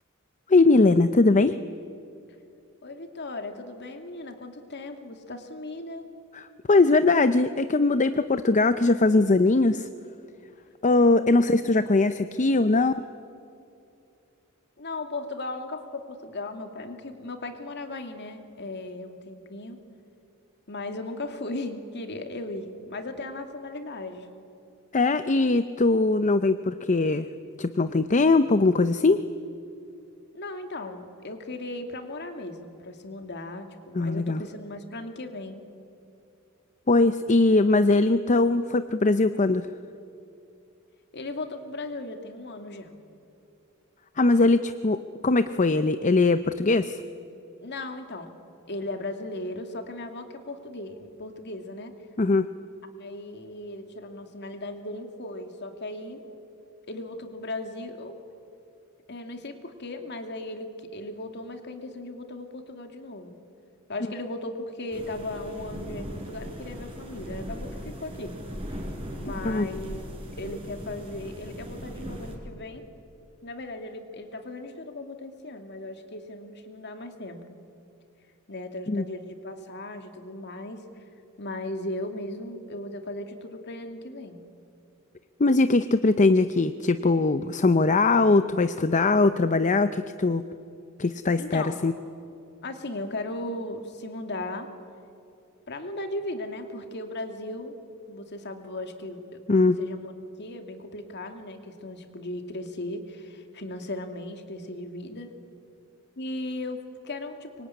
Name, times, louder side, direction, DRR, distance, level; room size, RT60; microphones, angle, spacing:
voice 1, 0.5-1.6 6.3-9.9 10.8-13.0 24.9-27.3 27.6-29.2 33.9-34.4 36.9-39.7 44.2-47.0 52.2-52.5 69.4-69.7 78.9-79.0 85.4-90.5 91.0-91.9 99.5-99.8, left 3 dB, 35° left, 11 dB, 0.6 m, -21 dB
voice 2, 2.8-6.1 11.3-11.4 14.8-19.8 20.7-24.3 30.3-35.6 41.1-42.9 47.6-48.3 48.7-51.9 53.0-56.3 56.9-58.2 59.1-63.4 63.9-68.4 68.7-68.8 69.2-70.0 70.4-72.9 73.4-77.6 78.5-81.0 81.4-84.4 91.4-91.8 92.6-94.7 95.7-97.8 98.1-100.1 100.4-105.3 106.2-107.7, left 2 dB, 55° left, 6 dB, 2.5 m, -37 dB
sound 1, 64.9-72.4, equal, 25° right, 4.8 m, -38 dB
25.0 x 23.0 x 9.8 m, 2.6 s
head